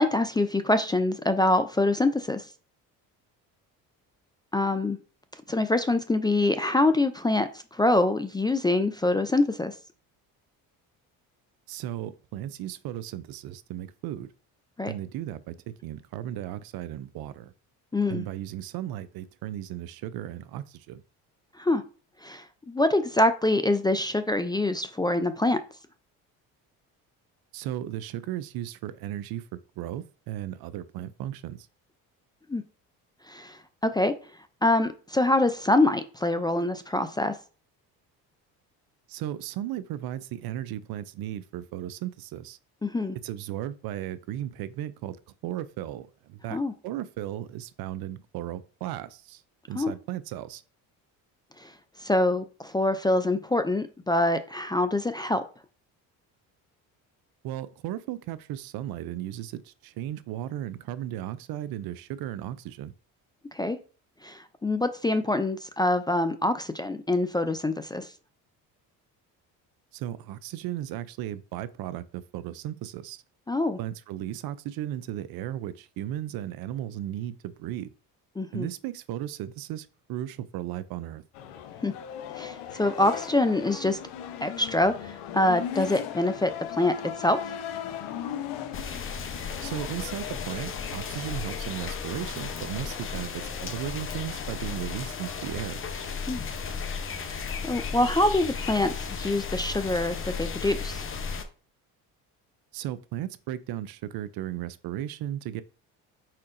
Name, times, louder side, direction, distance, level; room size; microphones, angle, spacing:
voice 1, 0.0-2.5 4.5-5.0 5.5-9.7 14.8-14.9 17.9-18.3 21.6-21.8 22.2-25.6 32.5-32.6 33.3-34.1 34.6-37.3 42.8-43.2 46.5-46.7 49.7-49.9 51.6-51.7 52.0-55.4 63.5-63.8 64.2-68.1 73.5-73.8 78.4-78.7 81.8-81.9 82.3-84.0 84.4-87.5 96.3-96.4 97.2-101.0, left 2 dB, 10° left, 0.3 m, -25 dB
voice 2, 11.7-14.3 14.9-15.6 15.8-17.5 18.1-21.0 27.5-29.5 29.8-31.7 39.1-42.6 43.2-45.2 45.4-46.6 46.8-49.4 49.7-50.6 57.4-62.9 69.9-73.2 73.8-77.9 78.5-81.2 89.6-95.8 102.7-105.6, right 12 dB, 65° right, 0.5 m, -35 dB
sound 1, 81.3-95.6, left 10 dB, 85° left, 0.7 m, -38 dB
sound 2, 88.7-101.4, left 5 dB, 30° left, 0.8 m, -35 dB
4.6 x 4.4 x 2.5 m
supercardioid pair, 80°, 39 cm